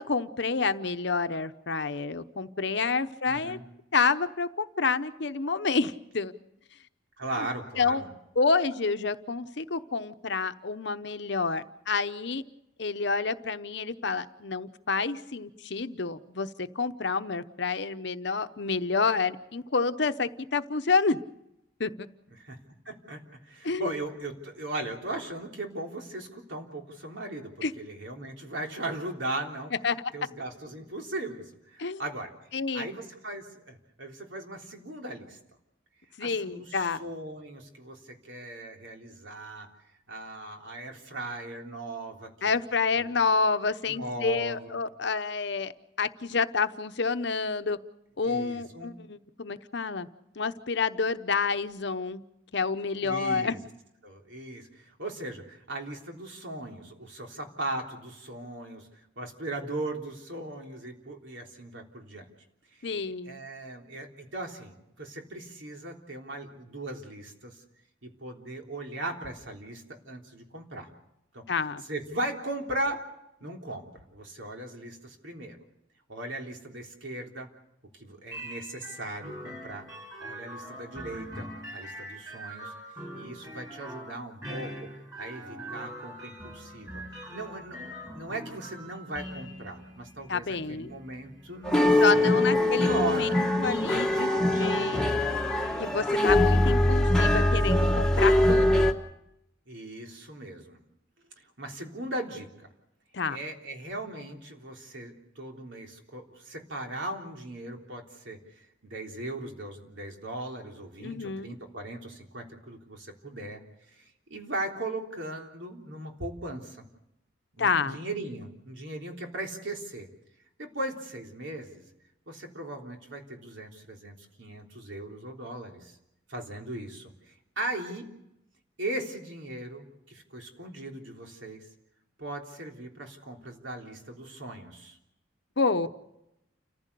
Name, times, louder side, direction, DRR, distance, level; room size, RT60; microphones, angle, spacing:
voice 1, 0.0-3.6 3.9-6.3 7.8-8.0 8.4-12.4 12.8-21.2 21.8-21.9 23.6-23.9 27.6-27.7 29.8-30.0 31.8-32.0 32.5-33.0 36.2-37.0 42.4-45.7 46.0-47.8 48.2-50.1 50.4-52.2 52.5-53.5 62.8-63.4 71.5-71.8 90.3-90.9 92.0-95.1 95.8-98.9 103.1-103.4 111.0-111.5 117.6-118.0 135.6-135.9, left 4 dB, 65° left, 10 dB, 0.9 m, -28 dB
voice 2, 3.3-3.6 7.2-8.1 22.4-22.6 22.9-29.7 30.1-32.3 32.7-35.4 36.2-39.7 40.1-42.3 43.9-44.8 48.2-48.9 53.0-53.6 54.0-62.3 62.8-62.9 63.3-67.6 68.0-70.9 71.3-71.4 71.9-73.0 73.4-73.8 74.1-75.6 76.1-77.5 77.9-79.9 80.2-81.5 81.7-82.7 83.1-84.9 85.2-87.0 87.3-93.3 99.7-100.8 101.4-102.5 103.3-113.6 113.9-114.0 114.3-116.9 117.6-120.1 120.6-121.9 122.3-126.0 126.3-128.1 128.8-131.6 132.2-135.0, right 1 dB, 75° right, 2 dB, 3.5 m, -38 dB
sound 1, 78.3-97.0, equal, 20° right, 6.3 m, -43 dB
sound 2, 91.6-98.9, left 1 dB, 5° left, 1.3 m, -23 dB
29.5 x 15.0 x 6.9 m, 0.86 s
head